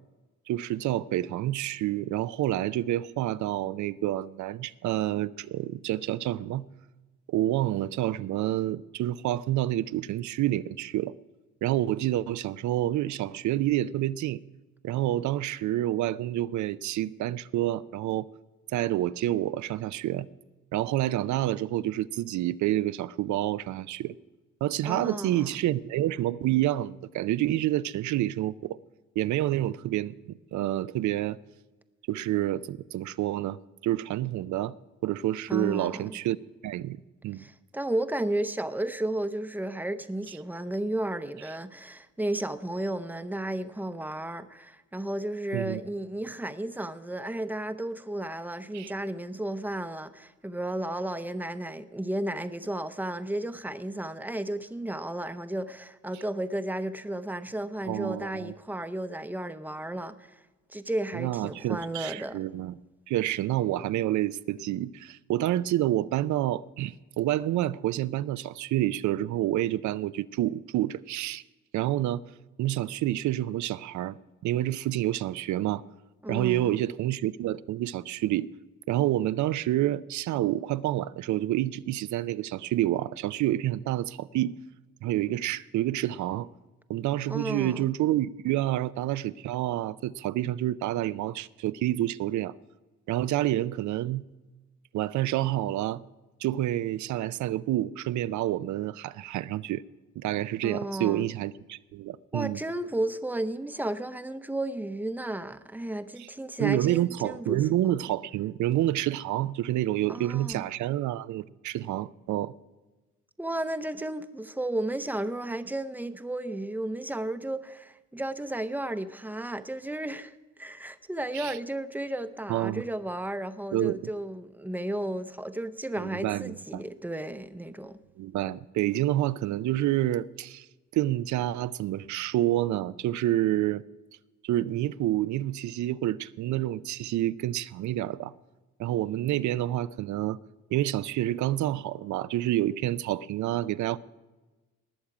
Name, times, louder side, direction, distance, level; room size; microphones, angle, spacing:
voice 1, 0.5-6.7 7.3-11.1 11.6-14.4 14.8-18.3 18.7-20.3 20.7-24.2 24.6-28.8 29.2-30.1 30.5-31.4 32.1-33.6 33.8-34.7 35.0-36.4 36.6-37.0 37.2-37.4 45.5-45.8 48.7-48.9 57.8-58.5 61.1-62.8 63.1-71.4 71.7-72.2 72.6-74.2 74.4-75.8 76.3-78.5 78.9-84.5 85.0-86.5 86.9-92.5 93.1-94.2 94.9-96.0 96.4-99.8 100.2-102.6 106.6-112.5 121.3-121.6 122.5-122.8 123.7-124.0 126.0-126.8 128.2-130.7 130.9-133.8 134.4-138.3 138.8-140.4 140.7-144.0, right 14 dB, 70° right, 0.5 m, -28 dB
voice 2, 24.9-25.5 35.5-36.2 37.4-60.4 60.7-62.4 76.2-76.8 87.3-87.8 100.6-101.2 102.3-107.9 110.1-110.6 113.4-128.0, right 1 dB, 5° right, 0.7 m, -33 dB
20.0 x 7.2 x 4.9 m
cardioid pair, 90°, 30 cm